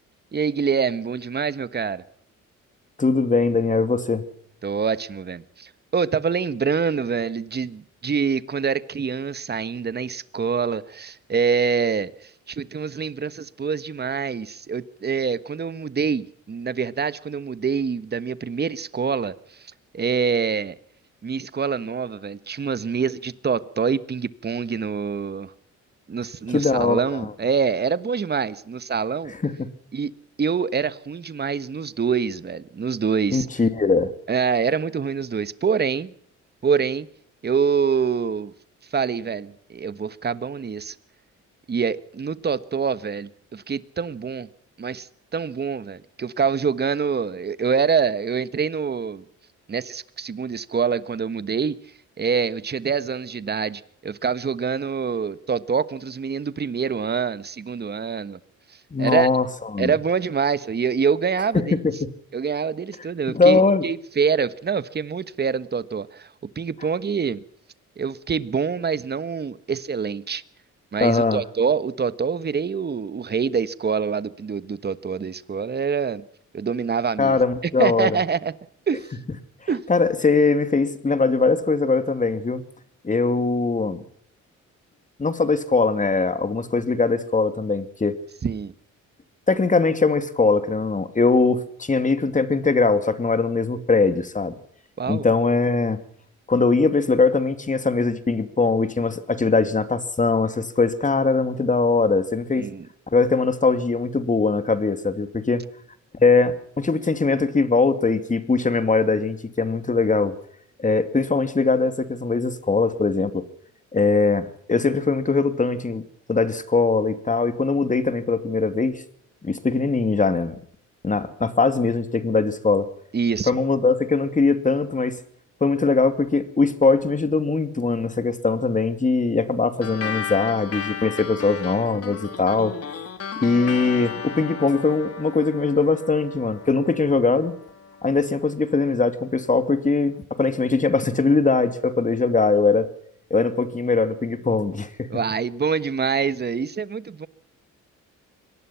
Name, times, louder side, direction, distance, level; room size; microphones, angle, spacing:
voice 1, 0.3-2.0 4.6-19.7 19.9-20.8 21.2-25.5 26.1-29.3 29.9-30.1 30.4-33.5 34.3-36.1 36.6-37.1 37.4-38.5 38.9-40.9 41.7-44.5 44.8-49.2 49.7-51.8 52.2-58.4 59.0-59.3 59.8-61.7 62.3-67.4 68.0-70.4 70.9-76.2 76.5-77.4 77.8-78.5 78.9-79.1 79.7-79.8 88.4-88.7 95.0-95.2 102.5-102.9 123.1-123.5 145.1-147.3, right 6 dB, 35° right, 1.4 m, -25 dB
voice 2, 3.0-4.2 26.5-27.2 29.4-29.5 33.3-34.1 58.9-59.5 59.7-59.9 61.5-62.1 63.3-63.8 71.0-71.4 77.2-78.2 79.9-82.6 83.0-84.0 85.2-88.1 89.5-94.5 95.1-96.0 96.5-102.7 103.1-105.6 106.2-110.3 110.8-113.5 113.9-116.0 116.3-119.0 119.4-120.6 121.0-122.9 123.5-125.2 125.6-132.7 133.4-137.5 138.0-142.9 143.3-145.1, left 4 dB, 25° left, 2.7 m, -21 dB
sound 1, 129.8-138.6, left 7 dB, 55° left, 3.0 m, -34 dB
24.0 x 19.0 x 5.9 m
cardioid pair, 90°, 30 cm